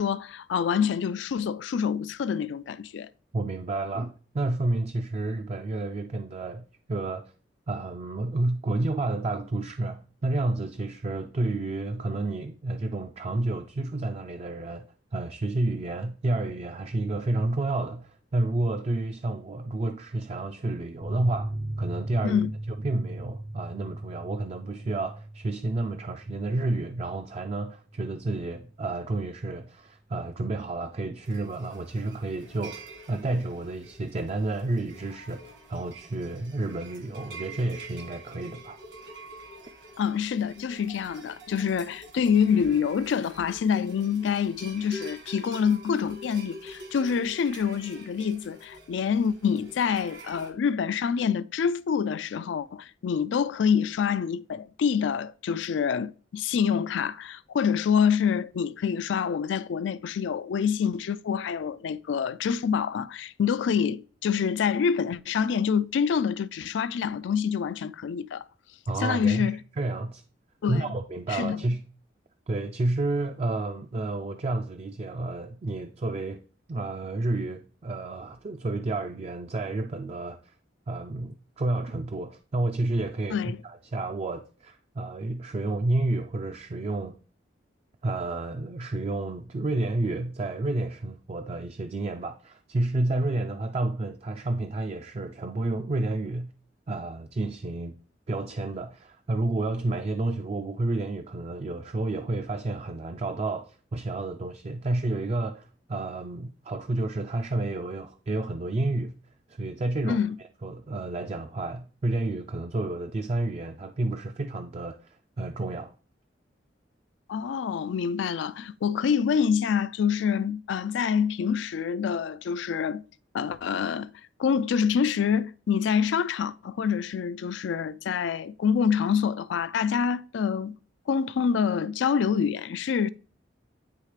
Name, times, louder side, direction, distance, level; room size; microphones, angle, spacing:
voice 1, 0.0-3.1 22.2-22.5 40.0-68.4 69.0-69.6 70.6-70.9 71.3-71.6 83.3-83.6 110.0-110.4 117.3-123.0 123.3-124.1 124.4-130.8 131.1-133.1, left 7 dB, 80° left, 0.3 m, -26 dB
voice 2, 3.3-7.3 7.7-14.9 15.1-22.4 22.8-38.8 68.9-69.5 69.8-70.2 70.7-71.8 72.5-76.4 76.7-80.5 80.9-87.2 88.0-96.5 96.9-98.0 98.3-109.1 109.5-110.2 110.6-115.9, right 2 dB, 35° right, 0.3 m, -30 dB
sound 1, 21.0-28.1 28.4-28.5 28.8-28.9, right 1 dB, 50° right, 0.8 m, -38 dB
sound 2, 31.2-50.5, right 1 dB, 70° right, 1.6 m, -46 dB
9.2 x 3.2 x 3.2 m
head